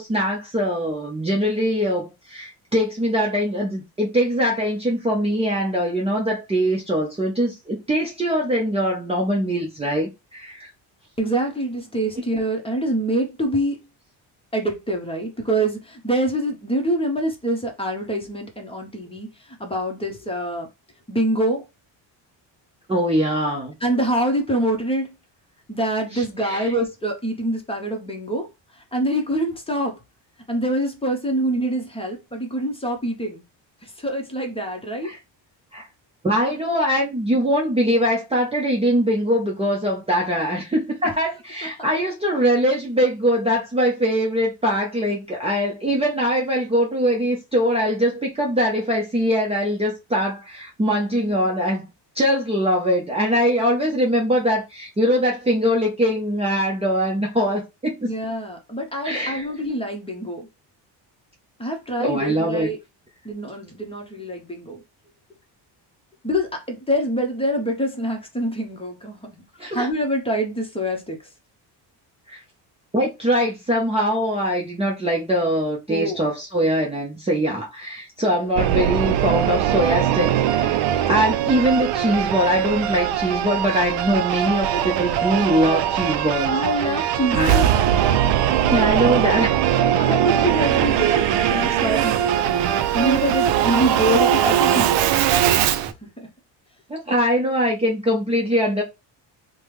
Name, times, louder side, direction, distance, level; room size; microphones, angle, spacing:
voice 1, 0.0-10.7 22.9-23.7 26.1-26.7 35.0-35.2 35.7-35.8 36.2-51.9 52.1-58.1 59.0-59.4 62.0-62.7 69.6-69.9 72.3-72.4 72.9-80.8 81.1-87.1 87.3-87.7 88.7-89.6 96.9-98.8, equal, 15° right, 0.6 m, -22 dB
voice 2, 11.2-13.8 14.5-20.7 21.1-21.6 23.8-25.1 25.7-28.5 28.9-30.0 30.5-33.4 33.8-35.1 41.8-41.9 58.0-60.5 61.6-62.8 63.2-64.8 66.2-69.4 69.7-71.2 75.9-76.3 78.4-78.5 86.5-87.8 90.0-92.5 92.9-95.1 96.0-96.3, right 1 dB, 10° left, 0.9 m, -25 dB
Singing / Musical instrument, 78.6-95.9, right 10 dB, 70° right, 0.5 m, -20 dB
3.3 x 2.2 x 3.0 m
cardioid pair, 115°, 44 cm